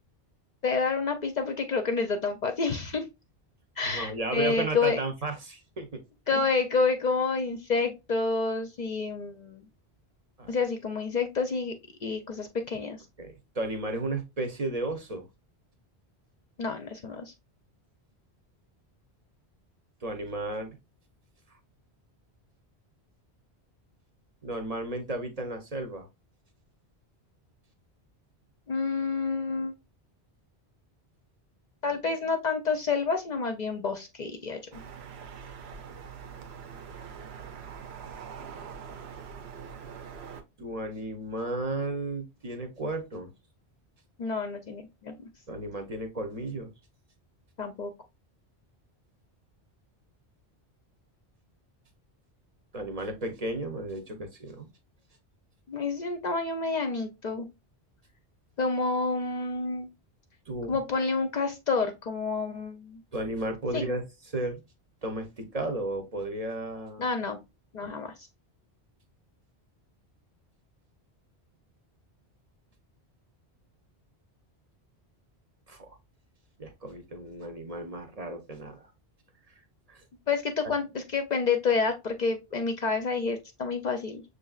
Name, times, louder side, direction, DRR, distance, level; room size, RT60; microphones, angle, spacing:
voice 1, 0.6-3.1 3.8-5.0 6.3-9.6 10.5-11.7 12.0-13.0 16.6-17.3 28.7-29.7 31.8-34.8 44.2-45.2 47.6-47.9 55.7-57.5 58.6-59.9 60.7-63.0 63.7-63.9 67.0-67.4 67.7-68.1 80.3-84.2, left 4 dB, 55° left, 6 dB, 0.5 m, -29 dB
voice 2, 3.8-6.0 6.3-6.5 10.4-10.5 13.2-15.3 20.0-20.8 24.4-26.1 40.6-43.3 45.5-46.7 52.7-54.7 60.5-60.8 63.1-64.6 65.0-67.1 67.8-67.9 75.7-76.0 76.6-78.9 79.9-80.0, right 2 dB, 40° right, 5 dB, 0.7 m, -34 dB
sound 1, 34.7-40.4, right 6 dB, 80° right, 0.9 m, -43 dB
6.3 x 2.6 x 2.3 m, 0.24 s
omnidirectional pair, 1.1 m